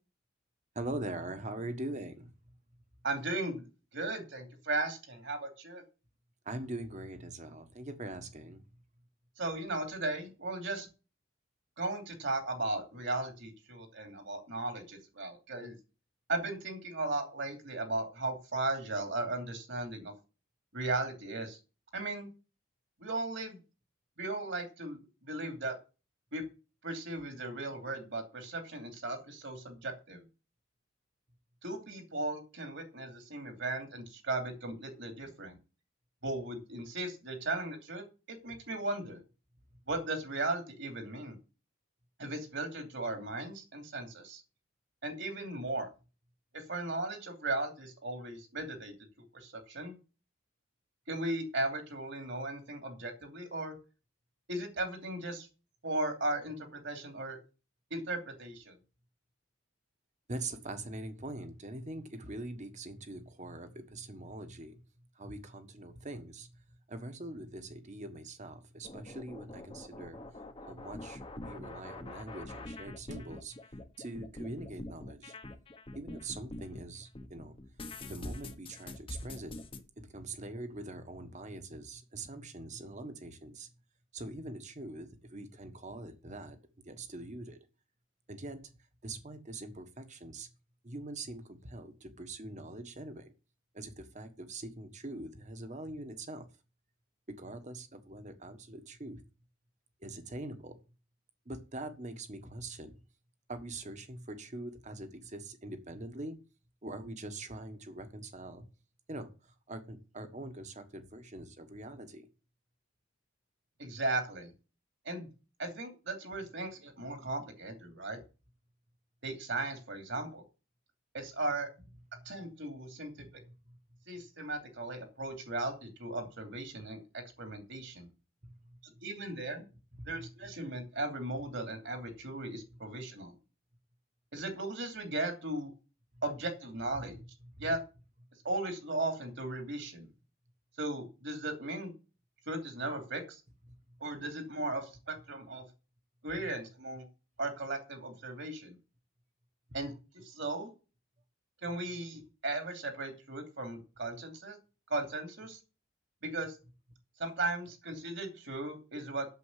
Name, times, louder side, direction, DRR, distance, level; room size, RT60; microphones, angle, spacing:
voice 1, 0.7-2.3 6.4-8.6 60.3-64.8 65.2-66.5 66.9-70.2 70.6-73.6 74.0-75.3 75.9-77.6 78.0-79.5 80.0-83.7 84.1-86.6 86.8-87.6 88.3-88.6 89.0-90.5 90.8-93.3 93.7-96.5 97.3-99.2 100.0-100.7 101.5-102.9 103.5-106.4 106.8-108.7 109.1-109.3 109.7-112.2 122.1-122.3 123.2-123.8 128.6-128.8 130.0-130.5 137.6-137.7, right 2 dB, 35° right, 9 dB, 1.4 m, -43 dB
voice 2, 3.0-5.8 9.4-10.9 11.8-15.8 16.3-20.1 20.7-21.6 21.9-22.3 23.0-23.6 24.2-25.7 26.3-26.4 26.8-30.2 31.6-35.6 36.2-39.2 39.9-41.4 42.2-44.4 45.0-45.9 46.5-48.9 49.3-49.9 51.1-53.8 54.5-55.5 55.8-57.4 57.9-58.7 113.8-114.5 115.0-115.3 115.6-118.2 119.2-120.4 121.1-121.7 122.2-123.3 124.1-128.1 128.8-129.7 130.0-133.4 134.3-135.7 136.2-137.2 137.6-137.8 138.4-140.1 140.8-141.9 142.5-143.4 144.0-145.6 146.2-147.1 147.4-148.8 149.7-149.9 150.2-150.7 151.6-154.6 154.9-155.6 156.3-156.6 157.2-159.3, right 2 dB, 60° right, 5 dB, 2.8 m, -36 dB
sound 1, 68.8-76.8 77.1-79.8, left 2 dB, 25° left, 1.1 m, -44 dB
8.3 x 7.1 x 8.3 m, 0.33 s
head